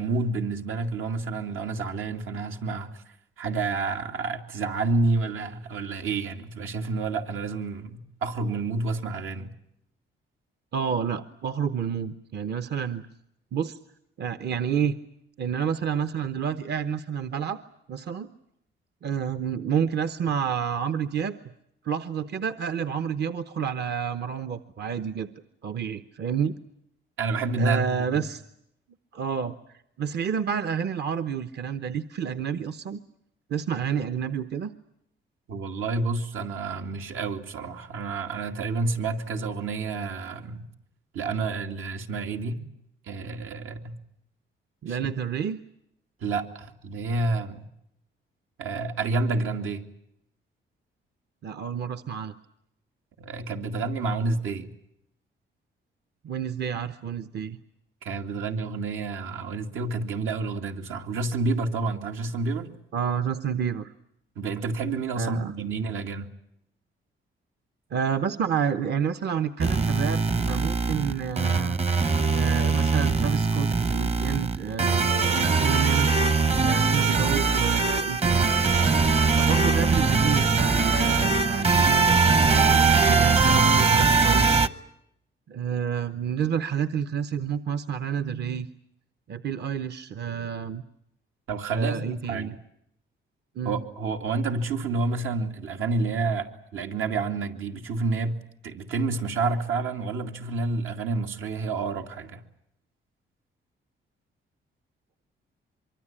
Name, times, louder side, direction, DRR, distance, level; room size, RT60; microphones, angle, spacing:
voice 1, 0.0-3.0 3.4-9.5 27.2-28.3 35.5-40.7 41.1-42.6 43.1-44.0 44.9-45.1 46.2-47.7 48.6-49.8 53.2-54.7 58.0-62.7 64.4-66.3 91.5-92.6 93.6-102.4, right 3 dB, 85° right, 4 dB, 2.7 m, -29 dB
voice 2, 10.7-13.1 13.5-13.8 14.2-15.0 15.4-17.6 17.9-18.3 19.0-21.3 21.8-25.3 25.6-26.5 27.6-28.4 29.1-33.0 33.5-34.7 44.8-45.6 51.4-52.3 56.2-57.6 62.9-63.9 65.2-65.5 67.9-71.8 72.3-76.1 76.6-78.6 79.3-84.6 85.5-88.7 89.3-90.8 91.7-92.5 93.5-93.8, right 7 dB, 55° right, 10 dB, 1.0 m, -29 dB
sound 1, 69.6-84.7, right 4 dB, 30° right, 0.9 m, -21 dB
24.5 x 24.0 x 8.9 m, 0.78 s
cardioid pair, 145°, 21 cm